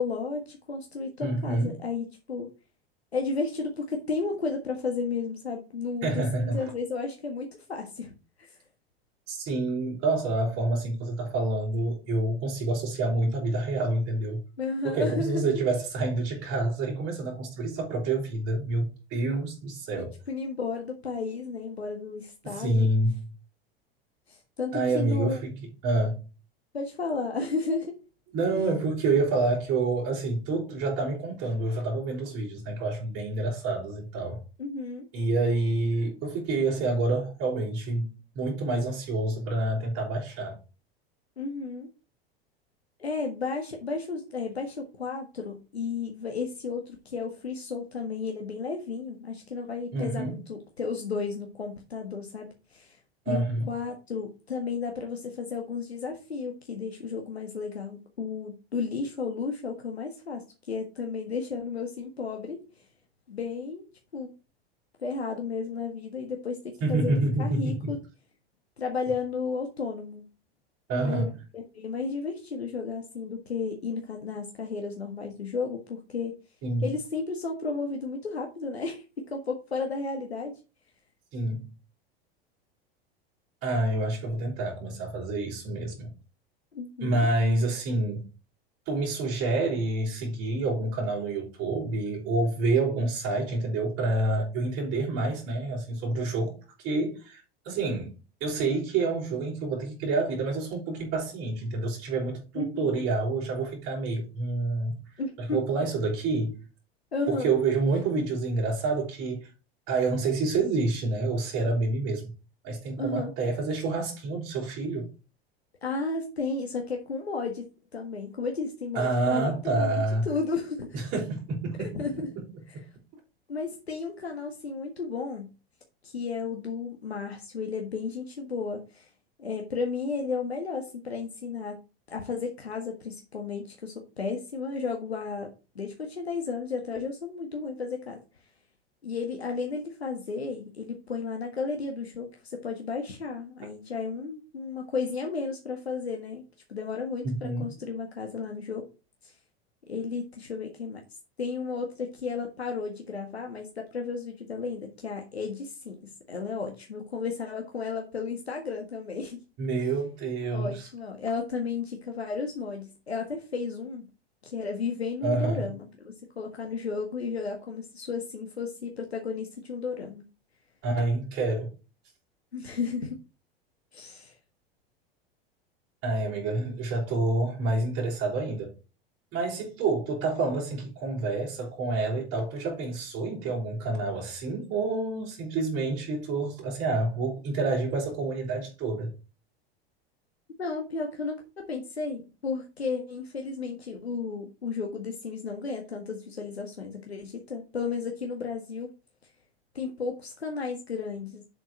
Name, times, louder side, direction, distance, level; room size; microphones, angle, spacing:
voice 1, 0.0-2.5 3.1-8.1 8.4-8.6 14.6-15.5 20.0-22.9 24.3-25.4 26.7-27.9 28.4-28.6 34.6-35.1 41.4-41.9 43.0-53.0 53.3-62.6 63.3-63.9 64.1-64.3 65.0-68.0 68.8-70.3 71.0-76.3 76.8-80.5 86.7-87.3 102.5-103.1 105.2-105.6 107.1-107.5 113.0-113.3 115.8-117.7 117.9-119.9 120.2-121.0 121.8-122.3 123.5-125.5 126.0-129.1 129.4-131.8 132.1-138.2 139.0-146.4 146.7-148.9 149.2-149.3 149.9-151.0 151.4-159.4 160.5-164.1 164.5-170.2 172.5-173.2 173.9-174.3 190.6-198.9 199.7-201.4, left 4 dB, 90° left, 1.6 m, -33 dB
voice 2, 1.2-1.8 6.0-6.6 9.3-14.4 14.8-20.2 22.4-23.3 24.7-25.5 25.8-26.2 28.3-34.4 35.1-40.6 49.9-50.4 53.2-53.7 66.8-67.9 70.9-71.3 76.6-76.9 81.3-81.7 83.6-86.1 87.0-88.2 88.9-98.1 98.4-105.0 105.4-106.6 107.3-109.5 109.9-112.3 112.6-115.1 118.9-120.3 120.9-122.1 147.2-147.7 159.6-160.9 165.2-165.6 170.8-171.7 176.0-178.7 179.3-189.1, right 2 dB, 45° right, 4.5 m, -28 dB
7.7 x 6.5 x 4.4 m
hypercardioid pair, 90°, 31 cm